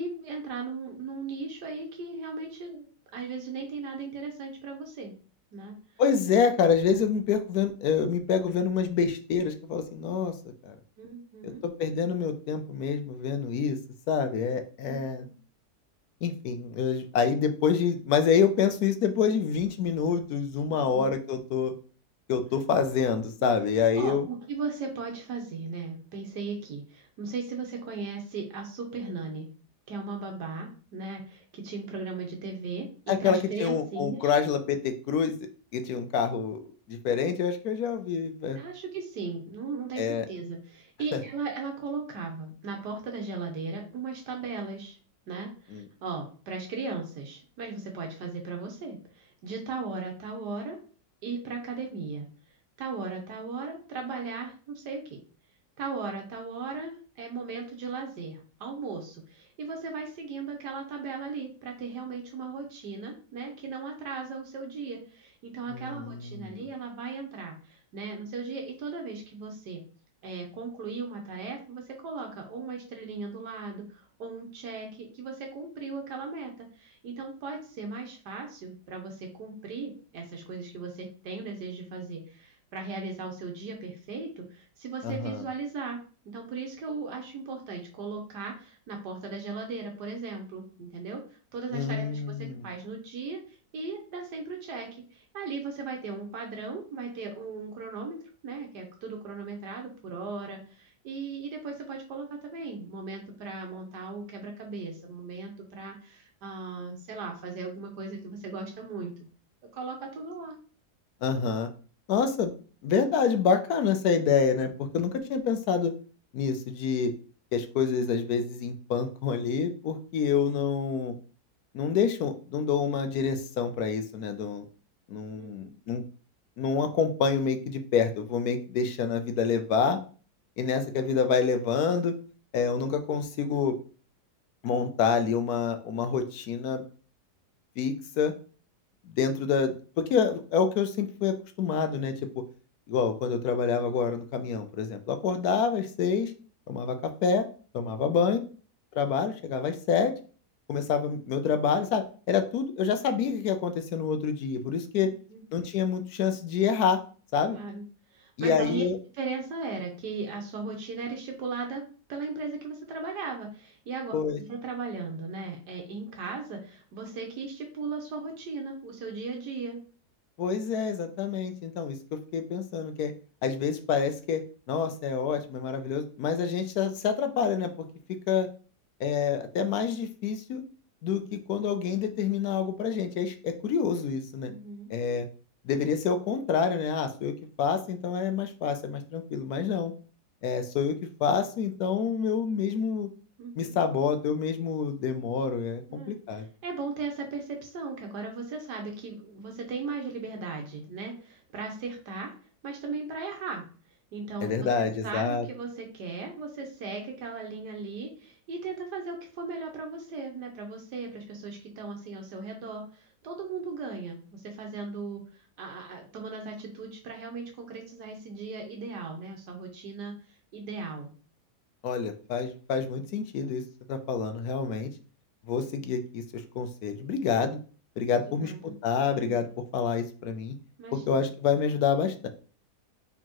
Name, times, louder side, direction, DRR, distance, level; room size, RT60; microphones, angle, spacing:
voice 1, 0.0-5.2 5.5-5.7 11.0-11.6 14.9-15.3 20.7-21.1 23.4-23.6 24.0-29.5 29.9-34.4 38.5-45.0 45.3-50.8 51.2-52.3 52.8-55.2 55.8-69.8 70.2-86.0 86.2-91.2 91.5-98.2 98.4-109.1 109.7-110.6 125.4-125.7 148.0-148.4 155.0-155.4 157.5-157.8 158.1-158.8 159.2-161.8 162.1-169.8 184.5-184.9 193.4-193.8 195.9-202.3 202.6-203.6 204.1-215.2 215.6-220.2 220.5-221.1 228.3-228.7 230.8-231.2, right 4 dB, 85° right, 2 dB, 1.5 m, -37 dB
voice 2, 6.0-10.3 10.6-10.8 11.4-13.8 14.1-15.3 16.2-21.7 22.3-24.3 33.1-35.4 35.7-36.6 36.9-38.6 40.0-40.2 41.1-41.2 45.7-45.9 65.7-66.6 85.0-85.4 91.7-92.7 111.2-111.7 112.1-112.5 112.8-115.9 116.3-117.1 117.5-121.2 121.7-124.6 125.1-126.0 126.6-130.0 130.6-132.1 132.5-133.8 134.6-136.8 137.8-138.3 139.0-142.1 142.9-146.3 146.7-147.5 147.7-148.4 148.9-150.1 150.7-155.1 155.5-157.0 157.3-157.6 158.4-159.0 164.1-164.4 170.4-173.1 173.4-177.7 178.3-178.5 179.0-180.6 181.0-184.5 184.9-185.3 185.6-189.9 190.4-191.0 191.2-193.1 193.6-196.5 204.4-205.5 221.8-223.6 223.9-224.9 225.5-227.6 228.0-228.5 228.8-229.5 229.7-230.5 231.1-232.3, left 6 dB, 70° left, 9 dB, 1.1 m, -27 dB
4.4 x 4.0 x 2.9 m, 0.39 s
omnidirectional pair, 1.7 m